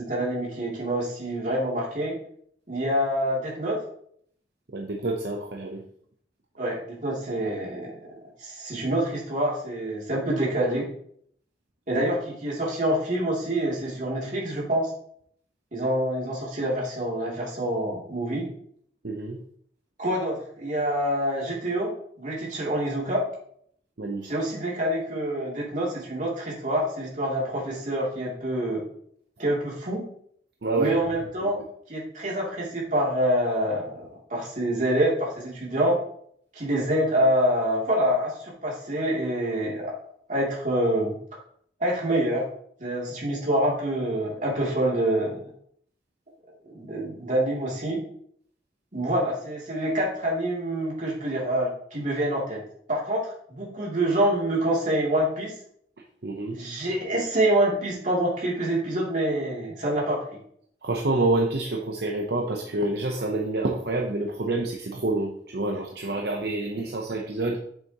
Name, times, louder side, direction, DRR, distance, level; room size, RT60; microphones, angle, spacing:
voice 1, 0.0-2.1 2.7-3.8 6.6-8.0 8.4-10.9 11.9-14.9 15.7-18.5 20.0-21.9 22.2-23.2 24.2-28.8 29.4-30.0 30.8-31.6 31.9-36.0 36.5-39.9 40.3-41.2 41.8-42.4 42.8-45.5 46.7-48.0 48.9-52.6 52.9-55.5 56.5-60.2, right 1 dB, 45° right, -4 dB, 2.9 m, -26 dB
voice 2, 4.7-5.8 19.0-19.4 24.0-24.3 30.6-31.0 56.2-56.6 60.8-67.6, right 2 dB, 60° right, 1 dB, 0.9 m, -27 dB
8.0 x 7.4 x 3.0 m, 0.65 s
head